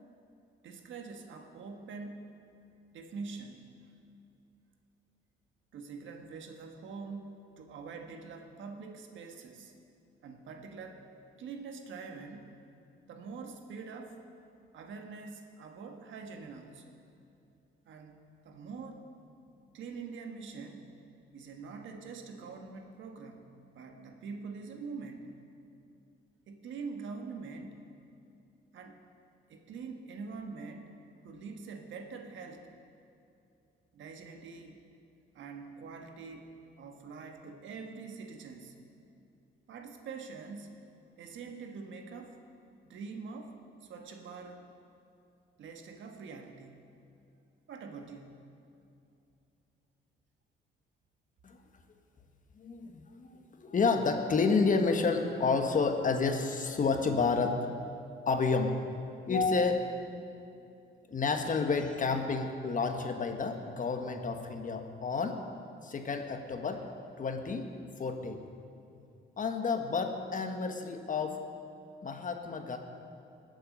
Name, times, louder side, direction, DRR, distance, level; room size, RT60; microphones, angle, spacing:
voice 1, 0.6-2.3 2.9-3.6 5.7-9.7 10.2-11.0 11.4-12.5 13.1-14.2 14.7-17.0 17.8-19.1 19.7-20.9 21.3-25.3 26.5-27.8 28.7-29.0 29.5-30.9 31.2-32.7 33.9-34.8 35.3-38.7 39.7-40.8 41.2-42.4 42.8-44.7 45.6-46.8 47.7-48.4, right 4 dB, 75° right, 4 dB, 1.4 m, -44 dB
voice 2, 52.6-57.7 58.3-58.8 59.3-60.1 61.1-65.4 65.8-66.8 67.2-67.7 68.0-68.4 69.4-71.4 72.0-72.8, left 4 dB, 40° left, 5 dB, 1.3 m, -30 dB
20.0 x 7.9 x 5.4 m, 2.7 s
cardioid pair, 90°, 20 cm